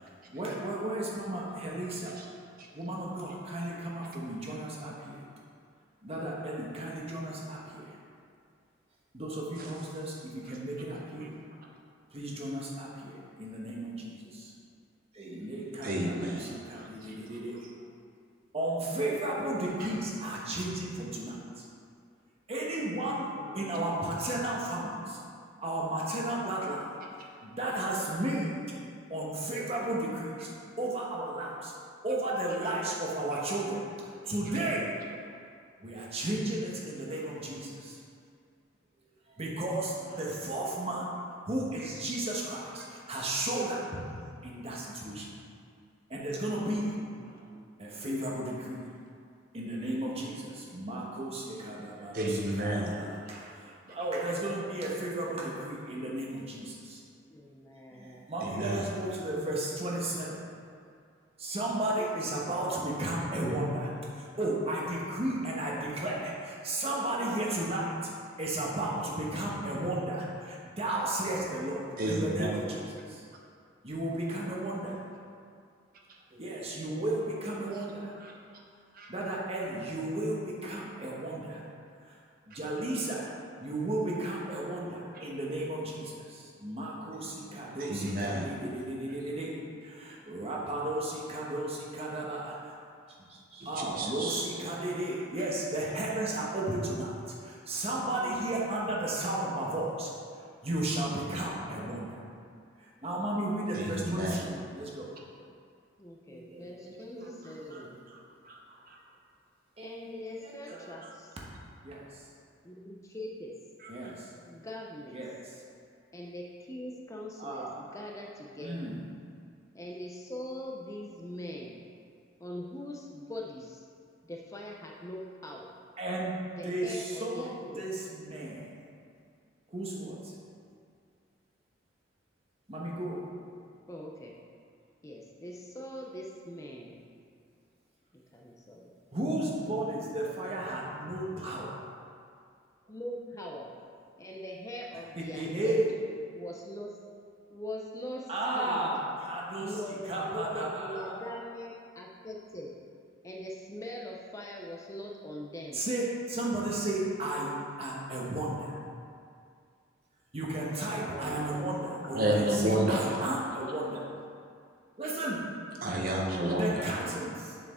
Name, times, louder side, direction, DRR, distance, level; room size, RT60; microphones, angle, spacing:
voice 1, 0.0-2.1 2.7-5.2 6.0-8.0 9.1-11.3 12.1-14.5 15.1-17.6 18.5-21.6 22.5-25.2 25.6-27.0 27.4-28.7 29.1-30.5 30.8-31.7 32.0-34.8 35.8-38.0 39.4-41.1 41.4-44.0 44.4-45.3 46.1-46.9 47.8-48.8 49.5-57.0 57.9-60.4 61.4-67.9 68.4-73.2 73.8-75.0 76.3-78.1 79.1-81.6 82.0-82.1 82.5-83.3 83.6-89.6 89.8-92.7 93.3-97.2 97.4-100.1 100.6-102.1 103.0-105.1 106.3-107.9 109.8-110.8 111.8-112.2 113.9-114.3 115.1-115.3 117.4-117.8 118.6-119.0 126.0-126.4 126.6-128.7 129.7-130.3 132.7-133.2 139.1-141.8 145.2-145.9 148.3-151.2 155.7-158.8 160.3-164.1 165.0-165.4 166.6-167.6, right 1 dB, 35° right, -3 dB, 1.2 m, -34 dB
voice 2, 15.8-17.4 19.8-19.9 33.3-33.4 52.1-53.0 53.3-53.5 53.9-54.0 58.4-58.9 72.0-72.5 78.1-78.3 78.9-79.1 85.1-85.2 87.8-88.7 93.6-94.5 103.7-104.5 107.2-107.8 108.1-109.0 110.8-111.0 113.8-114.1 162.1-163.3 165.0-165.1 165.8-167.1, right 1 dB, 50° right, -1 dB, 0.9 m, -32 dB
voice 3, 23.3-24.2 39.5-40.1 47.0-47.7 57.3-58.2 65.9-66.0 83.6-83.7 106.0-107.9 109.8-111.4 112.6-113.5 114.5-115.2 116.1-118.9 119.7-121.8 122.4-123.9 124.2-125.7 126.5-127.8 133.9-134.4 135.0-137.0 138.1-138.9 140.6-140.8 142.9-143.7 144.2-145.8 146.3-147.0 147.5-148.9 149.6-152.7 153.2-155.8 160.6-161.6, left 1 dB, 15° left, -1 dB, 0.6 m, -42 dB
6.9 x 6.6 x 3.7 m, 2.3 s
head